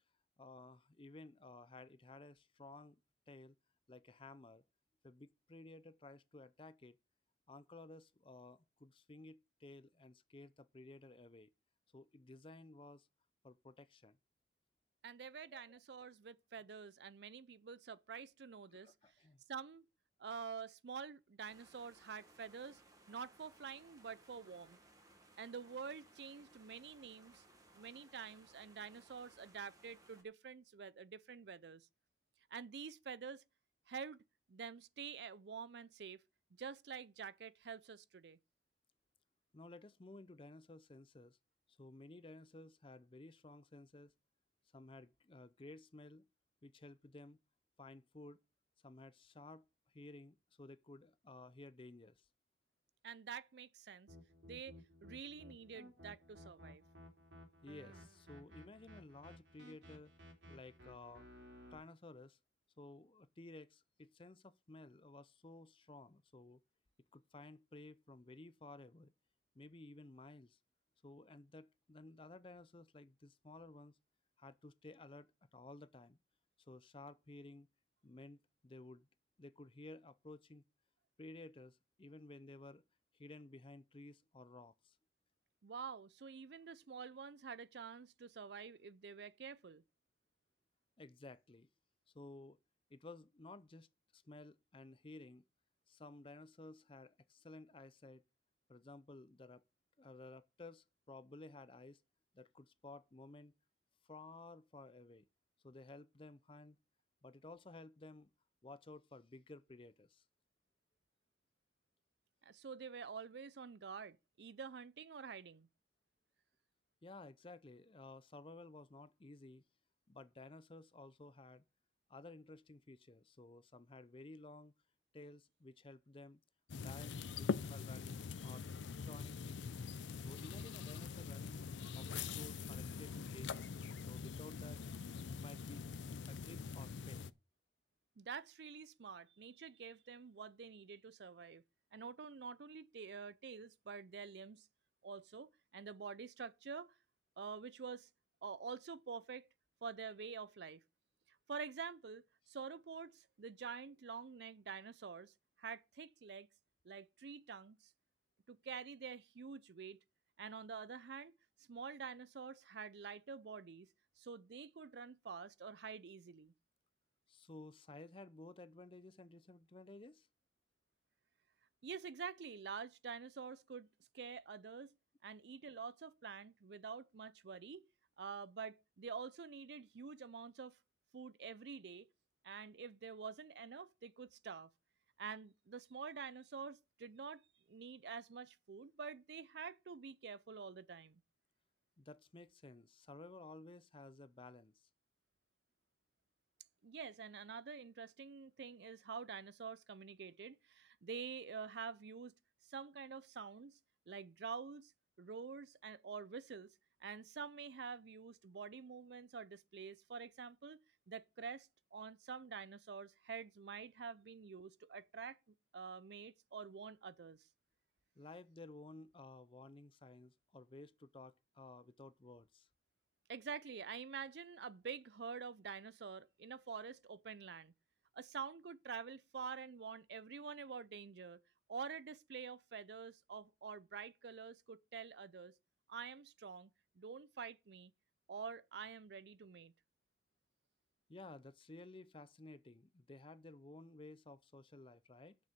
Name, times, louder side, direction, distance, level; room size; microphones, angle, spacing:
voice 1, 0.4-3.0 3.3-3.5 3.9-4.6 5.0-7.0 7.5-11.5 11.9-13.1 13.4-14.2 15.5-15.8 18.7-19.4 39.5-41.4 41.8-44.1 44.7-46.3 46.6-47.4 47.8-48.4 48.8-49.7 49.9-52.3 57.6-60.1 60.5-61.3 61.7-62.4 62.8-66.6 67.1-69.1 69.5-70.6 71.0-74.0 74.4-76.2 76.7-77.7 78.0-79.1 79.4-80.6 81.2-82.8 83.1-85.0 91.0-91.7 92.1-92.6 92.9-93.9 94.1-95.4 95.9-98.2 98.7-99.6 100.0-102.0 102.3-103.5 104.0-105.3 105.6-106.8 107.2-108.3 108.6-110.2 117.0-119.6 120.1-121.6 122.1-124.7 125.1-126.4 126.7-128.7 129.1-129.8 130.2-131.6 131.9-133.7 134.1-134.8 135.4-135.8 136.2-137.3 167.3-170.3 192.0-194.9 218.2-222.7 241.1-245.4, left 2 dB, 30° left, 0.5 m, -55 dB
voice 2, 15.0-18.9 19.5-19.8 20.2-22.8 23.1-24.8 25.4-27.4 27.7-31.9 32.5-33.4 33.9-34.2 34.5-36.2 36.6-38.4 53.0-54.2 54.4-56.8 85.6-89.8 112.4-115.7 138.2-141.6 141.9-144.7 145.0-146.9 147.4-148.1 148.4-149.5 149.8-150.8 151.5-156.5 156.8-157.9 158.5-160.0 160.4-161.3 161.7-163.9 164.2-166.5 171.8-173.9 174.1-174.9 175.2-177.8 178.2-180.8 181.1-182.1 182.4-184.7 185.2-187.4 187.7-191.2 196.8-202.3 202.6-203.8 204.1-204.9 205.2-206.7 207.0-210.8 211.1-217.4 223.3-227.7 228.1-231.4 231.7-235.6 235.9-237.9 238.3-239.7, right 6 dB, 70° right, 0.5 m, -48 dB
sound 1, 21.4-30.2, right 2 dB, 20° right, 1.4 m, -65 dB
sound 2, 54.1-61.8, equal, 85° right, 3.3 m, -58 dB
sound 3, 126.7-137.3, left 5 dB, 80° left, 0.5 m, -44 dB
6.9 x 6.3 x 7.4 m
head